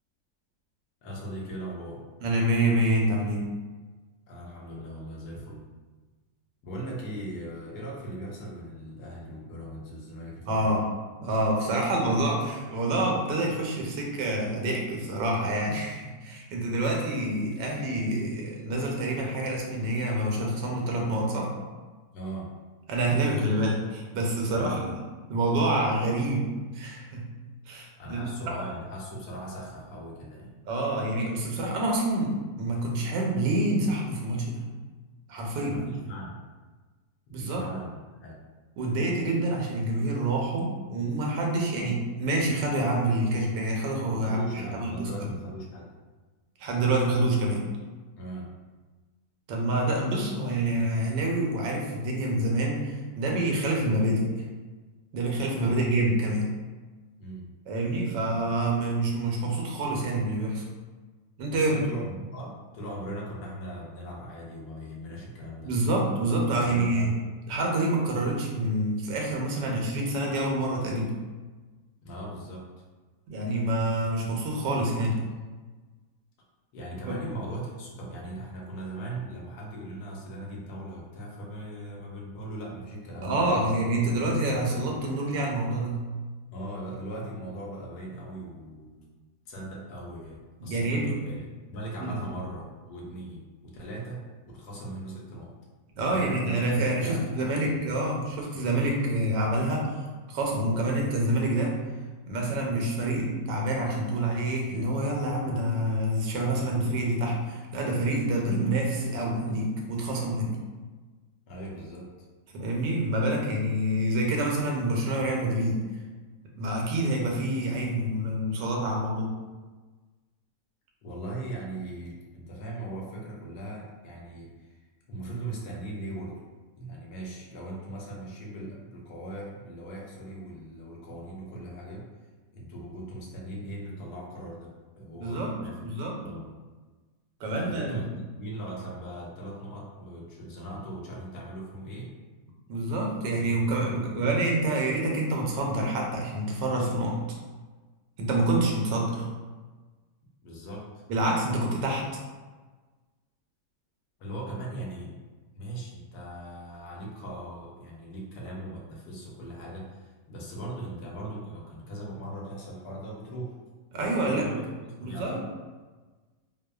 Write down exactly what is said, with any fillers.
يا صديقي، ايه الاخبار؟ انا مية مية، انت عامل ايه؟ انا الحمد لله والله زي الفل. بقول لك ايه ايه رايك في اللي بيحصل بين الاهلي وبيراميدز والزمالك الفتره دي؟ اه اه بصراحة الموضوع الموضوع ابتدى يخش في سكة ضحك بصراحة يعني. انت دلوقتي الاهلي نزل تقريبا حاجة رسمي ان هي ما مش هتخصم له ثلاث نقط، صح؟ اه. انا اهلاوي خلي بالك، بس بصراحة الموضوع غريب. انا حاسه اه يعني حاسه بصراحه سخف قوي كده يعني. اه يعني بس بصراحة انا اصلا ما كنتش حابب ليه انسحبوا في الماتش ده، حرفيا. مفيش معنى. مفيش بالظبط. معنى للحاجه. واتضايقت جدا عشان الجماهير راحوا وما حدش يعني ماشي، خدوا يا عم الكسبان يعني، خدوا خدوا ما يا عم خدوش يا عم لحد دلوقتي، ما الانتصار. خدوش حاجه. لحد دلوقتي ما خدوش كمان. اه. طب ما ده بص، هو يعني اهلاوي وعارف الدنيا من زمان، ده بيخالف المبادئ، ده بيخالف المبادئ جامد كمان. امم. فاهمني؟ فمش مش مبسوط خالص يعني باللي بيحصل. انت ايه بس طول رأيك؟ عم- آه، طول عمرنا كنا احنا بنلعب عادي وما بيهمناش الكلام ده. بالظبط بالظبط، اه يعني اه. الحركه دي ما اتكررتش من في اخر مثلا عشرين سنه، دي اول مره تقريبا. آه، بالظبط. يعني ما مش مبسوط خالص يعني. يعني كمان الموضوع تحسه، طب يعني احنا كنا زمان لما حد يقول لنا اصل ده نادي الدولة وبتاع فما بنقول له لا مفيش الكلام ده. اه يعني انت دلوقتي سلطت النور ليه على الموضوع ده؟ اه لا، دلوقتي الموضوع بقى باين قوي وتصدق قوي يعني. اصل يعني انت بتقول ايه؟ الملك عملها مرة واتنين وتلاتة واتخصم منه ست نقط. اه يعني انت انا فا- انا شفت يعني الزمالك، اه شفت الزمالك آه، عملها خصم. وكمان انت الزمالك ده مثلا مش فريق تعبان عشان تقول عليه ايه اللي هو يلا يا عم ده شبه مثلا الفريق اللي تحت. لا ده فريق، ده ده المنافس الاول ليك واتخصم منه. ايوه بالظبط. فاهمني؟ ما بالك يعني زي كده مثلا برشلونة وريال مدريد، ما اكيد هيبقى فيه عين مسلطة على الموضوع. والله يعني انت فاهم، هو الفكرة كلها يعني هم فضلوا مستنيين ليه برضو؟ يعني ماشي لو انتوا مثلا ماشيين بال- بالقواعد باللوائح سوري وال- والقوانين وكل حاجة، انتوا كنتوا مستنيين ايه انتوا تطلعوا القرار ده؟ هو بالظبط المفروض بالظبط. يلا. كمان فضلتوا مستنيين لغاية لما الثلاث نقط اتزنقتوا ومش عارفين تعملوا فيهم ايه. بالظبط يعني وكمان وكمان انت يا ريتك انت متصدر حتى عشان تفرط في نقط. انت ما كنتش متصدر، بالظبط. بالعكس انت كنت تحت. اللي هو كمان يعني ماشي انت عليك ق- يعني ليك كلام وما تنفذش كل حاجة. بس برضو انت برضو ك- كان كذا مرة بيحصل الحوار ده وبتروح. ايوه، لا. فالموضوع بالظبط. قوي.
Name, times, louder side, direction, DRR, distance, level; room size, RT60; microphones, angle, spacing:
voice 1, 1.0-2.0 4.3-5.7 6.6-10.8 22.1-22.5 24.5-24.9 28.0-30.5 35.6-36.4 37.3-38.4 44.2-45.9 48.2-48.5 55.6-55.8 57.2-57.5 61.5-65.7 66.6-67.1 72.0-72.7 76.7-83.7 84.0-85.1 86.5-89.2 89.5-94.2 94.5-95.5 96.0-97.8 111.5-112.1 121.0-124.8 125.1-126.4 126.8-132.1 132.5-135.9 136.2-136.5 137.6-142.1 143.4-144.2 150.4-150.9 154.2-155.1 155.5-163.6 163.9-165.5, right 1 dB, 75° left, -3 dB, 1.1 m, -39 dB
voice 2, 2.2-3.5 10.5-10.9 11.2-21.5 22.9-24.9 25.3-27.2 27.7-28.3 30.7-34.7 35.3-35.8 37.3-37.6 38.8-44.5 44.7-45.1 46.6-47.6 49.5-54.3 55.1-56.5 57.7-60.6 61.4-61.8 65.6-67.1 67.5-71.1 73.3-75.2 77.1-77.2 83.2-86.0 90.6-91.1 92.0-92.1 96.0-99.9 100.3-101.7 102.3-110.6 112.5-115.8 116.6-119.3 135.2-135.5 135.8-136.2 137.4-138.0 142.7-147.2 148.2-149.3 151.1-152.0 163.9-164.5 165.0-165.4, right 1 dB, 90° right, -1 dB, 1.3 m, -27 dB
2.9 x 2.1 x 2.2 m, 1.3 s
omnidirectional pair, 1.9 m